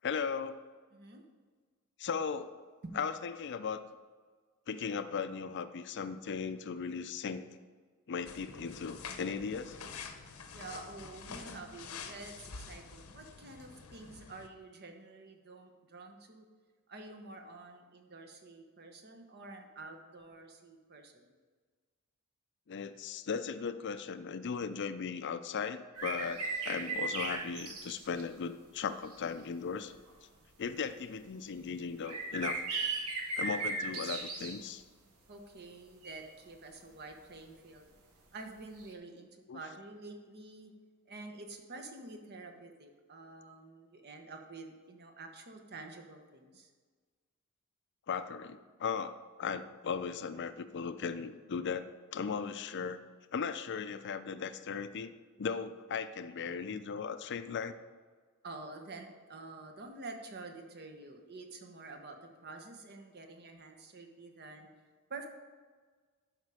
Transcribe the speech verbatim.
Hello. Mhm. So I was thinking about picking up a new hobby, something to really sink my teeth into. Any ideas? Yeah, oh, new hobby. That's exciting. What kind of things are you generally do- drawn to? Are you more on indoorsy person or an outdoorsy person? It's that's a good question. I do enjoy being outside, but I'm also happy to spend a good chunk of time indoors. If the activity is engaging though enough, I'm open to a lot of things. Okay, that keep us a wide playing field. I've been really into pottery lately, and it's surprisingly therapeutic. Um, you end up with you know actual tangible things. Pottery. Oh, I always admire people who can do that. I'm always sure. I'm not sure if I have the dexterity, though I can barely draw a straight line. Oh, then uh, don't let your deter you. It's more about the process and getting your hands tricky than perfect.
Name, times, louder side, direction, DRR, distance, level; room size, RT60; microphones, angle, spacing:
voice 1, 0.0-0.6 2.0-2.5 2.9-3.8 4.7-7.4 8.1-9.8 22.7-29.9 30.6-32.6 33.4-34.8 39.5-39.6 48.1-49.1 49.4-51.9 52.1-53.0 53.3-55.1 55.4-57.7, left 6 dB, 55° left, 12 dB, 0.5 m, -37 dB
voice 2, 0.9-1.2 2.8-3.0 10.5-16.5 16.9-21.3 35.3-37.9 38.3-40.7 41.1-46.7 58.4-64.7 65.1-65.3, right 3 dB, 50° right, 5 dB, 1.1 m, -48 dB
sound 1, 8.3-14.5, left 5 dB, 80° left, 0.8 m, -47 dB
sound 2, 26.0-28.2 29.1-29.2 30.1-30.2 32.0-34.6 36.0-36.2 38.8-38.9, right 3 dB, 80° right, 1.5 m, -36 dB
11.5 x 5.3 x 4.9 m, 1.5 s
head